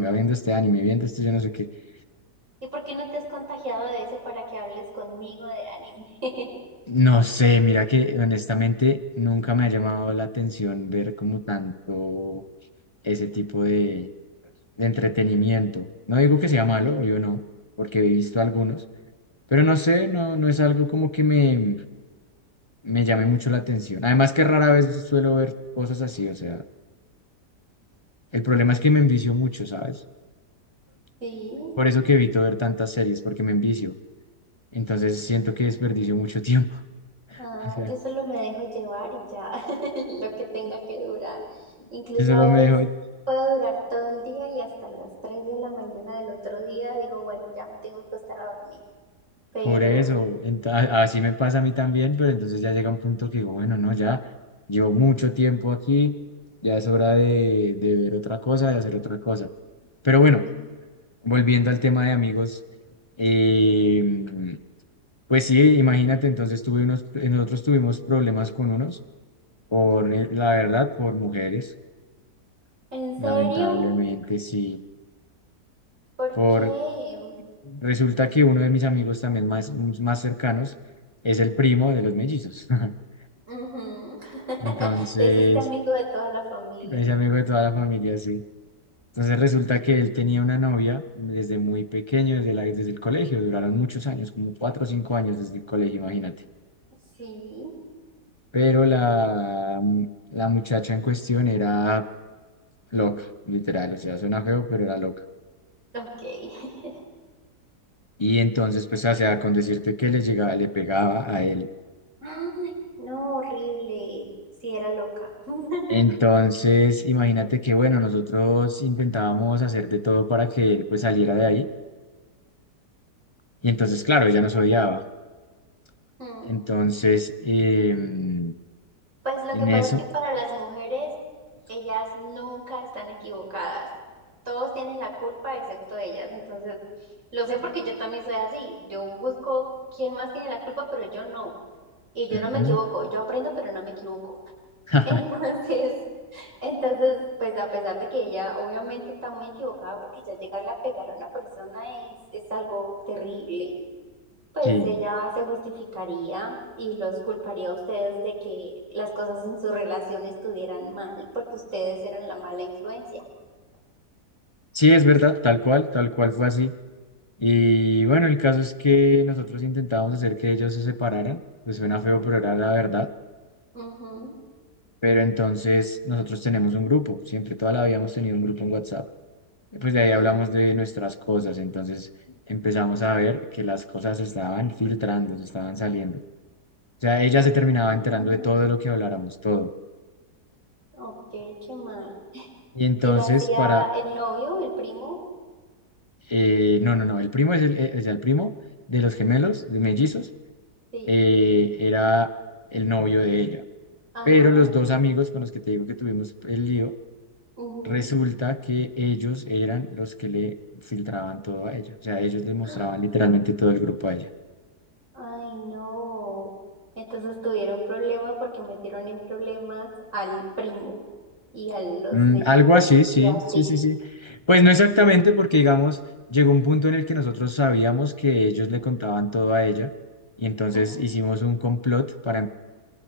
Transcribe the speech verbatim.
me viendo este anime, viendo esto, yo no sé qué. ¿Y por qué no te has contagiado de eso para que hables conmigo de anime? No sé, mira que honestamente nunca me ha llamado la atención ver como tanto ese tipo de, de entretenimiento. No digo que sea malo, yo no, porque he visto algunos, pero no sé, no, no es algo como que me, me llame mucho la atención. Además que rara vez suelo ver cosas así, o sea, el problema es que me envicio mucho, ¿sabes? Sí. Por eso que evito ver tantas series, porque me envicio. Entonces siento que desperdicio mucho tiempo. O Ah, sea, yo solo me dejo llevar y ya, lo que tenga que durar. yo Incluso solo a me dejo... veces puedo durar todo el día y hasta las tres de la mañana del otro día digo, bueno, ya me tengo que acostar a dormir. Por Pero eso, ent- a- así me pasa a mí también, pero entonces ya llega un punto que digo, bueno, no, ya llevo mucho tiempo aquí, ya es hora de, de ver otra cosa, de hacer otra cosa. Pero bueno, volviendo al tema de amigos, eh, pues sí, imagínate, entonces tuve unos, nosotros tuvimos problemas con unos, por, eh, la verdad, por mujeres, ¿en serio? lamentablemente sí. ¿Por Por, qué? resulta que uno de mis amigos también más, más cercanos es el primo de los mellizos. Ujú. Te hiciste Entonces, amigo de toda la es familia. amigo de toda la familia, sí. Entonces resulta que él tenía una novia desde muy pequeño, desde, la, desde el colegio, duraron muchos años, como cuatro o cinco años desde el colegio, imagínate. Sí. Pero la, la muchacha en cuestión era loca, literal, o sea, suena feo, pero era loca. Ok. Y entonces, pues, o sea, con decirte que le llegaba, le pegaba a él. Ay, no, horrible. Sí, era loca. Entonces, imagínate que, bueno, nosotros intentábamos hacer de todo para que él, pues, saliera de ahí. Y entonces, claro, ella nos odiaba. Mm. Entonces, em, Pues lo que en pasa es que eso, para las mujeres, ellas nunca están equivocadas. Todos tienen la culpa excepto ellas. Entonces, lo sé porque yo también soy así. Yo busco quién más tiene la culpa, pero yo no. Y yo no me ujú, equivoco. Yo aprendo, pero no me equivoco. Entonces, entonces, pues a pesar de que ella obviamente está muy equivocada porque ya llegarle a pegar a una persona es, es algo terrible, pues sí, ella se justificaría y los culparía a ustedes de que las cosas en su relación estuvieran mal porque ustedes eran la mala influencia. sí, es verdad, tal cual, tal cual fue así. Y bueno, el caso es que nosotros intentábamos hacer que ellos se separaran, pues suena feo, pero era la verdad. Ujú. Pero entonces nosotros tenemos un grupo, siempre toda la vida hemos tenido un grupo en WhatsApp. Y pues de ahí hablamos de nuestras cosas, entonces empezamos a ver que las cosas se estaban filtrando, se estaban saliendo. O sea, ella se terminaba enterando de todo lo que habláramos, todo. Ok, qué mal. Y ¿Qué entonces hacía para... el novio, el primo? eh, no, no, no, el primo es el, eh, es el primo de los gemelos, de mellizos, Sí. eh, era el novio de ella. Pero Ajá. los dos amigos con los que te digo que tuvimos el lío, Ujú. resulta que ellos eran los que le filtraban todo a ella. O sea, ellos le mostraban literalmente todo el grupo a ella. Ay, no. Entonces tuvieron problemas porque metieron en problemas al primo y a los Mm, algo mellizos así, y sí, sí, sí, así. sí. Pues no exactamente porque, digamos, llegó un punto en el que nosotros sabíamos que ellos le contaban todo a ella y entonces Ujú. hicimos un complot para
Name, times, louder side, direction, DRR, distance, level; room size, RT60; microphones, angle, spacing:
voice 1, 0.0-1.7 6.9-12.4 13.0-14.1 14.8-17.4 17.8-18.8 19.5-21.8 22.8-26.6 28.3-30.0 31.8-33.9 34.7-36.7 37.3-37.4 37.8-37.9 42.2-42.9 49.6-54.2 54.7-56.2 56.6-59.5 60.0-60.5 61.2-62.6 63.2-64.6 65.3-69.0 69.7-71.7 73.2-74.8 76.4-76.7 77.6-80.7 81.2-82.9 84.6-85.6 86.8-88.4 89.2-96.3 98.5-100.1 100.3-102.0 102.9-105.1 108.2-111.7 115.9-121.7 123.6-125.0 126.4-128.5 129.5-130.0 142.5-142.8 144.9-145.2 154.6-155.0 164.7-166.7 167.4-171.4 171.7-173.1 175.0-179.1 179.7-182.1 182.5-186.2 187.0-189.7 192.7-193.8 196.3-198.5 198.9-200.3 201.1-202.3 202.7-203.6 204.3-206.9 207.8-210.5 210.9-214.3 222.1-224.0 224.2-226.0 226.3-229.9 230.4-232.5, left 2 dB, 20° left, 11 dB, 0.9 m, -22 dB
voice 2, 2.6-6.5 16.7-17.0 31.2-31.7 37.4-41.4 41.9-42.7 43.3-48.8 49.5-50.1 60.3-60.5 72.9-73.9 76.2-77.4 83.5-87.1 97.2-97.8 105.9-107.0 112.2-112.7 113.0-114.3 114.6-116.1 126.2-126.5 129.2-131.2 131.7-133.9 134.5-136.8 137.3-141.6 142.1-144.4 145.1-146.0 146.3-153.8 154.5-163.2 173.7-174.4 180.1-180.3 187.3-187.5 187.9-188.5 190.9-192.5 193.0-195.2 200.9-201.2 204.1-204.7 207.6-208.1 212.6-212.9 215.1-216.5 217.0-221.0 221.5-222.9 223.1-223.6 230.7-230.8, right 1 dB, 45° right, -1 dB, 6.8 m, -30 dB
27.5 x 27.5 x 4.9 m, 1.4 s
omnidirectional pair, 1.8 m